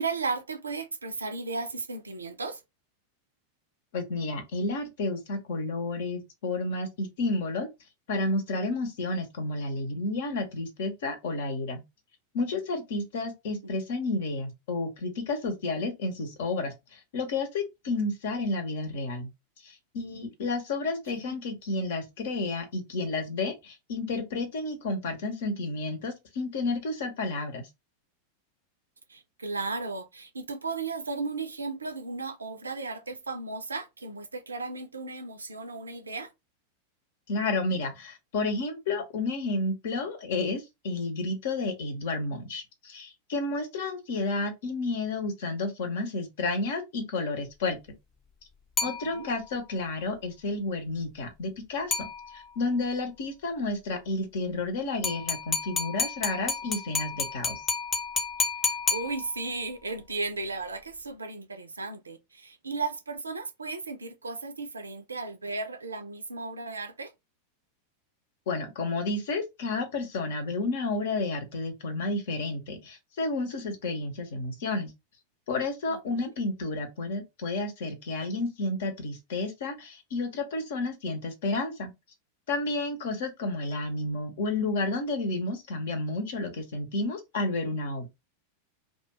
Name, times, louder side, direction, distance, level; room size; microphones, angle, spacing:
voice 1, 0.0-2.6 13.6-13.7 21.1-21.2 29.1-36.3 48.8-49.3 58.7-67.1 75.9-76.3, right 3 dB, 75° right, 0.5 m, -35 dB
voice 2, 3.9-7.7 8.1-11.8 12.3-19.3 19.6-27.7 37.3-47.8 48.8-57.6 68.5-74.9 75.5-81.9 82.5-88.1, left 2 dB, 55° left, 0.8 m, -31 dB
sound 1, 48.8-49.6 51.9-52.7 55.0-59.7, left 4 dB, 20° left, 0.7 m, -31 dB
2.4 x 2.3 x 2.9 m
figure-of-eight pair, 90°, 0 cm